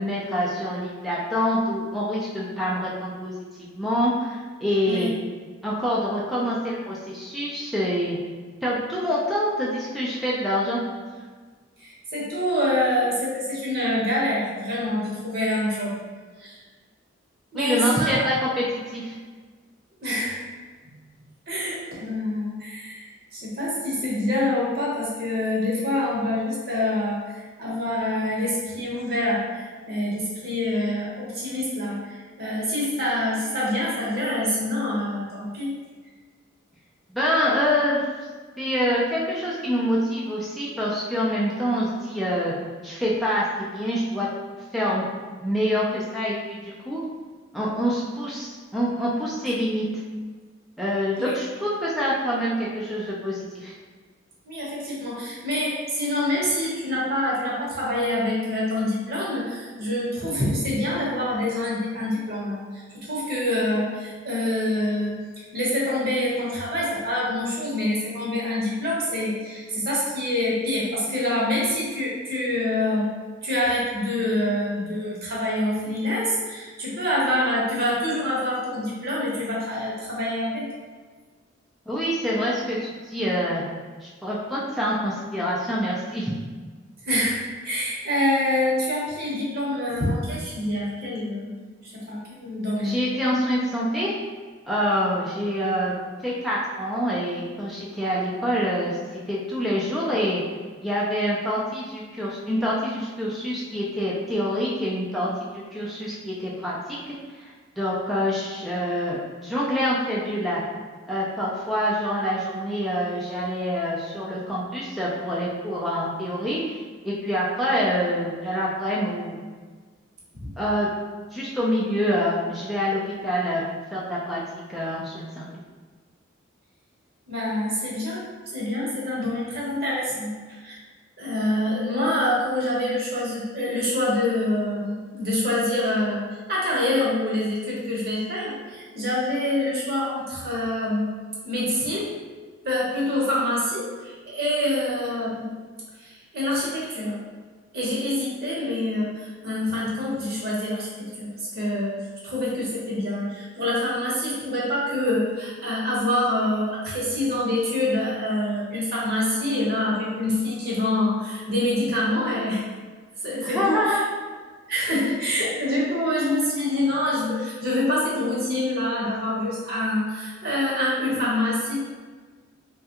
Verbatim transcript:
mettre sur une liste d'attente ou on risque de ne pas me répondre positivement et Oui. encore de recommencer le processus et perdre tout mon temps tandis que je fais de l'argent. C'est tout, heu, c'est c'est une, heu, galère vraiment de trouver un job. Oui, le Mais marché est sinon très compétitif. Heu, je sais pas si c'est bien ou pas parce que des fois on doit juste, heu, avoir, heu, l'esprit ouvert et l'esprit, heu, optimiste là. Heu, si ça si ça vient, ça vient et sinon, heu, tant pis. Ben, euh, c'est euh, quelque chose qui nous motive aussi parce qu'en même temps, on se dit, euh, je fais pas assez bien, je dois faire meilleur que ça. Et puis, du coup, on, on se pousse, on, on pousse ses limites. Euh, donc, Oui. je trouve que ça a quand même quelque chose de positif. Oui, effectivement. Mais sinon, même si tu n'as pas, tu n'as pas travaillé avec euh, ton diplôme, je trouve que c'est bien d'avoir déjà un, di- un diplôme. Je trouve que euh, euh, laisser tomber ton travail, c'est pas grand-chose, mais laisser tomber un diplôme, c'est, c'est ça ce qui est pire. Parce que là, même si tu, tu, euh, tu arrêtes de, euh, de travailler en freelance, tu peux avoir, tu vas toujours avoir ton diplôme et tu vas tra- travailler avec. Oui, c'est vrai ce que tu dis. Euh, je pourrais prendre ça en considération. Merci. Euh, tu as pris le diplôme euh, dans quelle filière? Quel, euh, je sais pas, quel domaine? J'ai été en soins de santé. Euh, j'ai euh, fait quatre ans et quand j'étais à l'école, euh, c'était tous les jours et il y avait une partie du cursus, une partie du cursus qui était théorique et une partie du cursus qui était pratique. Donc, euh, je euh, jonglais entre les deux là. Euh, parfois, durant la journée, euh, j'allais euh, sur le campus euh, pour les cours en théorie et puis après, euh, à l'après-midi euh, juste au milieu, euh, je vais à l'hôpital euh, pour faire de la pratique euh, en soins de santé. Bah, c'est bien, c'est bien, c'est un domaine très intéressant. Euh, moi, quand j'avais le choix, de- le choix de, euh, de choisir euh, la carrière ou les études que je vais faire, j'avais le choix entre euh, médecine, euh, plutôt pharmacie, et, euh, et l'architecture. Et j'ai hésité, mais euh, en fin de compte, j'ai choisi l'architecture parce que je trouvais que c'était bien. Pour la pharmacie, je trouvais pas que euh, avoir euh, après six ans d'études euh, une pharmacie et là avec une fille qui vend des médicaments, et c'est c'est tout. Du coup, je me suis dit non, je veux, je veux pas cette routine là d'avoir juste un, euh, un- une pharmacie.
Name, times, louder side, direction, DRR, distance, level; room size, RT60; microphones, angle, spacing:
voice 1, 0.0-5.1 5.6-8.2 8.6-10.8 17.5-18.7 18.9-19.2 37.1-38.0 38.6-42.5 42.8-44.3 44.7-45.0 45.4-47.0 47.5-49.8 50.8-53.7 81.9-83.7 84.0-86.3 92.8-94.1 94.7-96.0 96.2-99.0 99.3-100.4 100.8-109.2 109.4-110.6 111.1-116.6 117.0-119.4 120.6-120.9 121.3-123.6 123.9-124.4 124.7-125.5 163.4-164.0, equal, ahead, -7 dB, 0.3 m, -26 dB
voice 2, 11.8-16.0 16.4-16.6 17.5-18.3 20.0-20.4 21.5-35.7 51.2-51.3 54.5-73.1 73.4-80.7 87.0-87.4 87.6-91.5 91.9-93.0 120.4-120.5 127.3-128.3 128.5-130.8 131.2-136.2 136.5-141.1 141.4-142.2 142.6-145.5 146.0-147.2 147.7-151.9 152.2-162.6 163.2-164.0 164.7-171.8, left 1 dB, 55° right, -5 dB, 0.9 m, -26 dB
3.2 x 2.3 x 2.8 m, 1.4 s
head